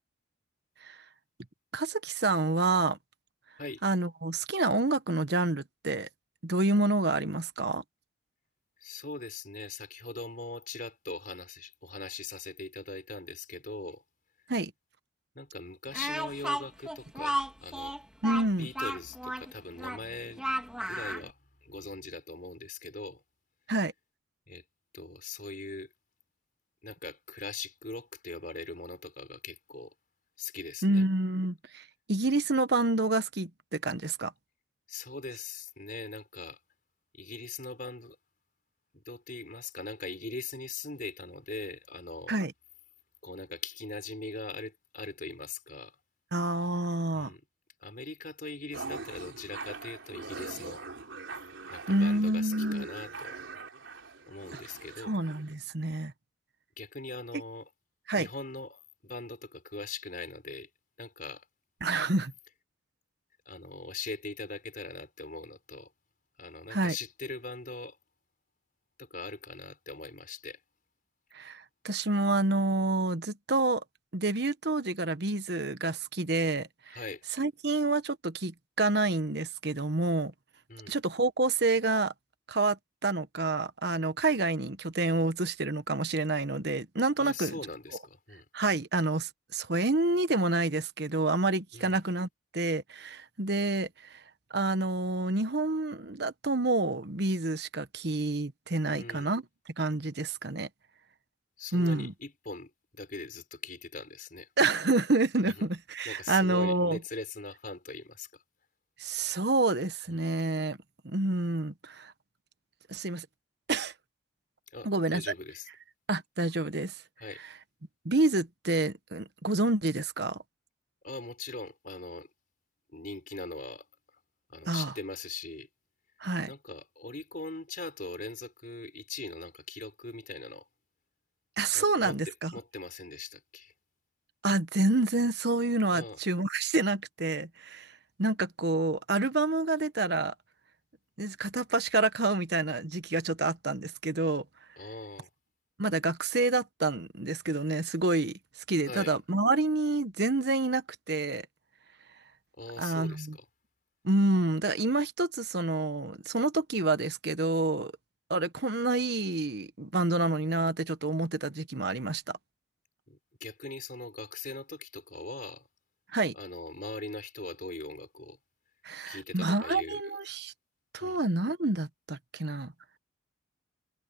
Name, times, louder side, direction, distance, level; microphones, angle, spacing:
voice 1, 1.7-3.0 3.8-6.1 6.4-7.8 14.5-14.7 18.2-18.7 23.7-23.9 30.8-34.3 42.3-42.5 46.3-47.3 51.9-52.8 54.5-54.6 55.0-56.1 58.1-58.3 61.8-62.3 66.7-66.9 71.3-73.8 74.1-77.0 77.4-80.3 80.9-82.1 82.5-87.5 88.5-94.2 94.5-99.4 99.8-100.7 101.7-102.1 104.6-107.0 109.0-110.8 111.0-112.1 112.9-113.3 113.7-113.9 114.8-115.2 116.1-117.0 118.0-120.4 124.7-124.9 126.2-126.5 131.6-132.5 134.4-137.9 138.2-140.3 141.2-144.4 145.8-148.4 148.7-151.5 152.8-153.4 154.0-157.9 158.3-162.4 166.1-166.3 168.8-170.5 170.9-172.7, right 2 dB, 55° right, 1.2 m, -28 dB
voice 2, 8.8-14.0 15.3-18.0 18.6-20.4 20.9-23.2 24.5-24.6 24.9-25.9 26.8-29.9 30.4-31.0 34.9-36.6 37.1-38.2 38.9-42.4 43.2-46.0 47.1-47.4 47.8-50.8 51.7-53.3 54.3-55.2 56.8-57.7 58.2-60.7 61.0-61.4 63.5-65.9 66.4-68.0 69.0-70.6 76.9-77.2 80.7-81.0 87.2-88.5 91.7-92.0 98.9-99.3 101.6-104.5 106.1-108.4 110.1-110.2 114.7-115.7 117.2-117.4 121.0-122.3 122.9-123.9 124.5-125.7 126.5-130.6 131.7-132.2 132.5-133.7 135.9-136.2 144.8-145.3 148.9-149.1 152.6-153.4 163.1-165.7 166.3-168.4 169.1-170.0 171.0-171.2, left 3 dB, 45° left, 5.7 m, -41 dB
Speech, 15.9-21.3, right 1 dB, 5° right, 3.5 m, -34 dB
sound 1, 48.7-55.5, right 3 dB, 80° right, 3.7 m, -42 dB
head